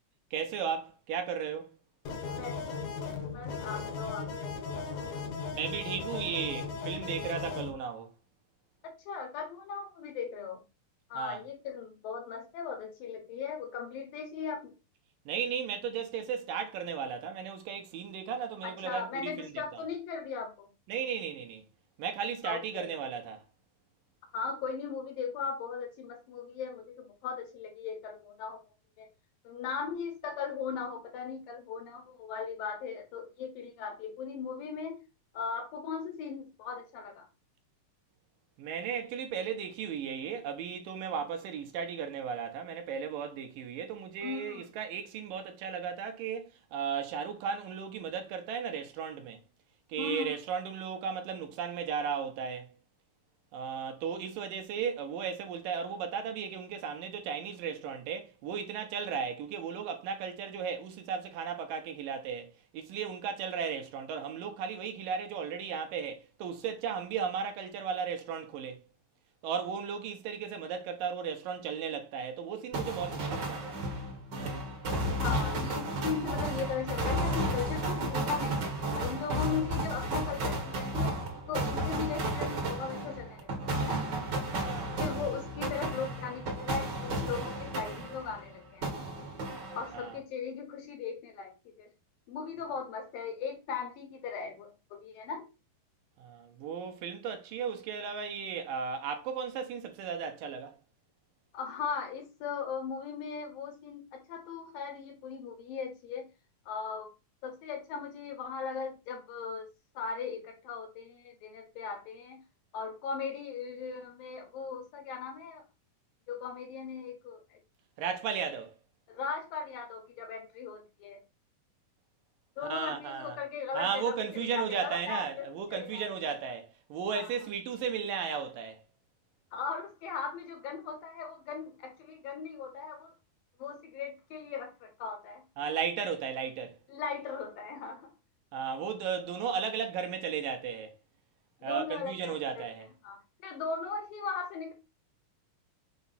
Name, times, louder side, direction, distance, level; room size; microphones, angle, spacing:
voice 1, 0.3-1.7 5.5-8.1 11.2-11.4 15.3-19.8 20.9-21.6 22.0-23.4 38.6-46.4 46.7-49.4 49.9-52.7 53.5-68.8 69.4-73.8 84.6-85.0 89.9-90.1 96.2-100.8 118.0-118.7 122.7-123.4 123.7-128.8 135.6-136.8 138.5-140.9 141.6-142.9, right 7 dB, 75° right, 2.6 m, -35 dB
sound 1, 2.1-7.7, left 5 dB, 60° left, 2.4 m, -37 dB
voice 2, 2.3-4.8 8.8-10.6 11.1-14.7 18.6-20.7 22.4-22.9 24.3-28.6 29.0-29.1 29.4-35.0 35.3-37.3 44.2-44.7 50.0-50.4 75.2-81.2 81.5-83.4 83.8-84.0 85.0-88.9 89.8-91.9 92.3-95.5 101.5-106.3 106.7-107.1 107.4-109.7 109.9-112.4 112.7-115.6 116.3-117.6 119.1-121.2 122.6-126.0 127.1-127.3 129.5-133.1 133.6-135.4 136.9-138.1 141.6-142.6 143.0-144.7, left 6 dB, 80° left, 3.4 m, -38 dB
sound 2, 72.7-88.5 88.8-90.2, right 1 dB, 45° right, 1.4 m, -33 dB
7.0 x 3.1 x 5.6 m
omnidirectional pair, 4.0 m